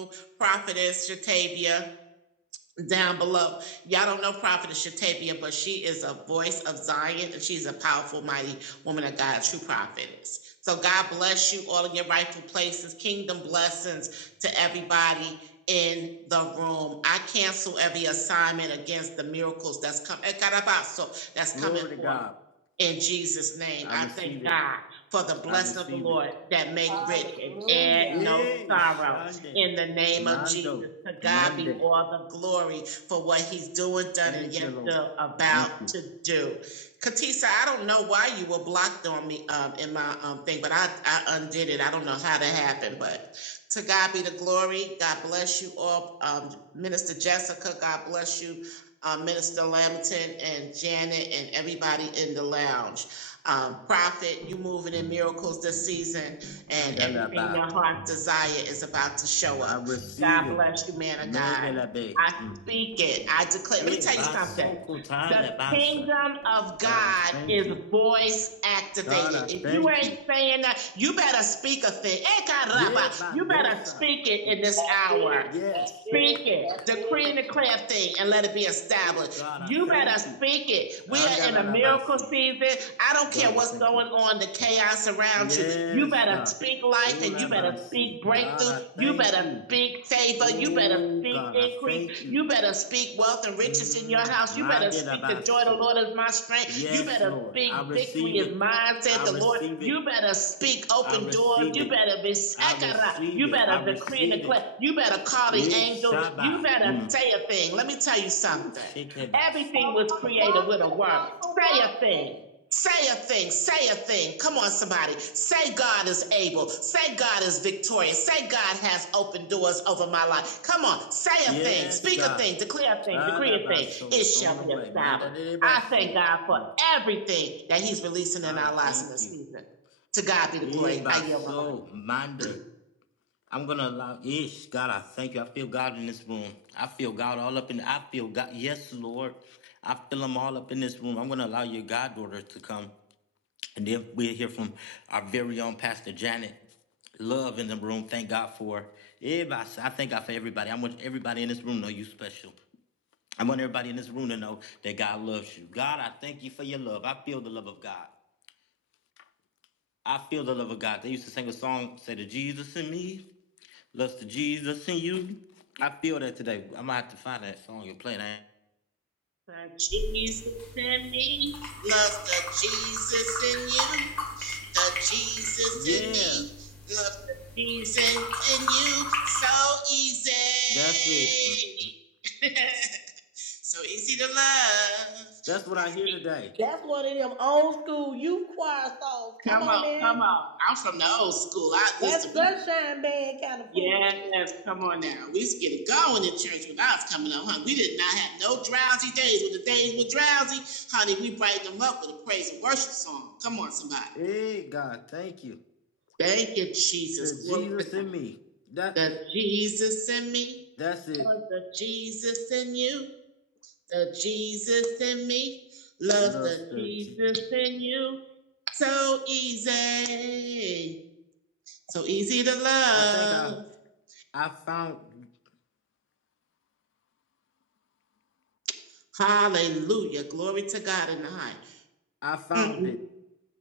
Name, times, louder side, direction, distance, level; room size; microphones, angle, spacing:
voice 1, 0.0-1.8 2.8-10.2 10.6-15.3 15.7-22.2 22.8-35.7 35.9-59.8 60.2-61.7 62.2-62.3 62.7-64.7 65.3-75.4 76.1-85.6 85.9-111.2 111.6-112.4 112.7-125.3 125.6-129.6 130.1-131.7 132.4-132.5 169.5-171.5 171.8-174.1 174.4-176.5 176.9-177.1 177.6-181.9 182.2-182.9 183.4-185.3 186.0-186.1 189.5-192.5 193.7-204.1 206.2-207.7 209.0-210.6 211.2-213.1 213.9-215.5 216.0-218.2 218.8-221.0 221.7-223.6 229.1-231.6 232.5-232.9, right 5 dB, 80° right, 0.7 m, -26 dB
voice 2, 21.5-22.3 23.8-24.5 25.5-26.2 28.1-28.8 29.1-29.6 30.2-30.9 31.2-31.8 34.3-35.0 35.5-35.9 56.8-57.6 59.6-60.6 61.2-62.5 63.8-66.1 66.8-67.8 69.1-70.1 72.7-74.0 74.4-74.5 75.5-75.9 79.0-80.4 81.1-82.2 83.3-84.0 85.4-86.5 87.1-89.6 90.4-92.4 93.6-95.4 95.7-95.9 96.7-98.5 99.1-99.9 101.0-101.9 102.6-104.5 105.5-107.1 108.5-109.5 121.5-122.5 123.1-126.2 126.5-126.7 128.4-129.3 130.6-132.6 133.5-142.9 143.6-146.5 147.2-152.5 153.3-158.1 160.0-163.2 163.7-165.4 165.8-168.4 175.7-176.5 180.7-181.9 185.5-186.5 204.1-205.6 207.2-208.4 208.7-209.0 210.8-211.3 216.2-217.2 222.9-223.5 224.3-225.3 232.2-233.0, left 7 dB, 70° left, 0.3 m, -32 dB
voice 3, 26.9-28.3 74.8-75.4 75.7-76.4 76.6-77.4 109.8-110.0 110.4-110.7 111.1-112.3 186.6-190.2 192.0-194.0, right 3 dB, 30° right, 0.5 m, -29 dB
sound 1, 54.4-71.2, right 1 dB, 55° right, 1.1 m, -48 dB
sound 2, 169.9-179.6, left 1 dB, 10° left, 1.5 m, -34 dB
7.1 x 7.1 x 5.1 m
head